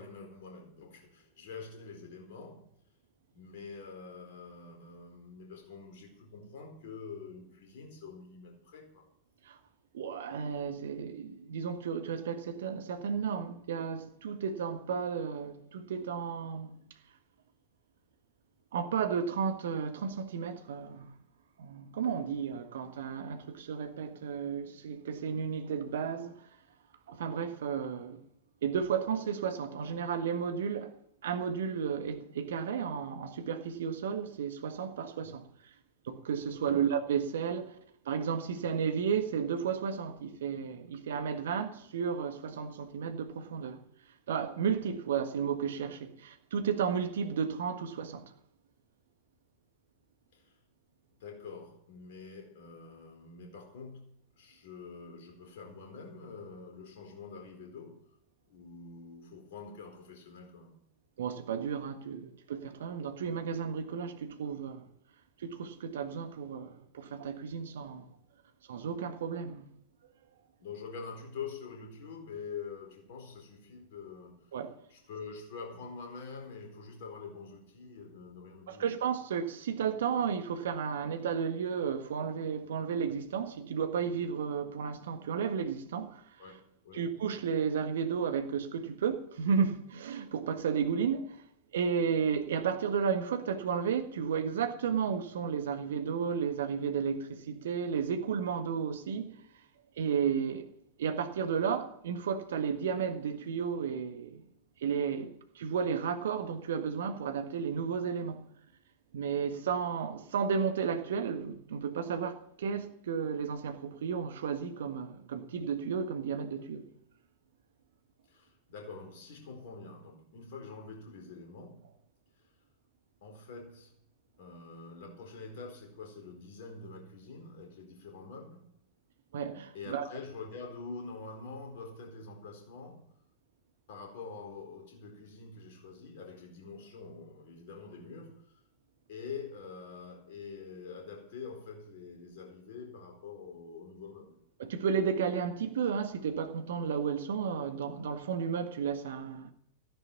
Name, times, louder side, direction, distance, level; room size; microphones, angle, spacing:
voice 1, 0.0-2.7 3.3-9.1 35.2-35.3 36.5-36.8 50.3-50.5 51.2-58.0 58.5-60.7 70.6-74.5 74.9-78.9 86.4-87.1 118.3-121.9 123.2-123.9 124.4-128.7 129.7-133.1 133.9-138.4 139.1-144.4, left 5 dB, 55° left, 4.4 m, -46 dB
voice 2, 9.9-16.8 18.7-21.2 21.6-26.4 27.1-28.2 28.6-30.9 31.2-35.4 36.0-37.8 38.0-43.8 44.3-48.2 61.2-64.9 65.4-68.1 68.7-69.7 74.5-74.8 78.7-86.2 86.9-91.4 91.7-99.4 100.0-100.7 101.0-104.4 104.8-108.5 109.1-116.9 129.3-130.1 144.6-149.5, right 7 dB, 60° right, 1.5 m, -33 dB
14.5 x 10.5 x 5.9 m
figure-of-eight pair, 90°, 0 cm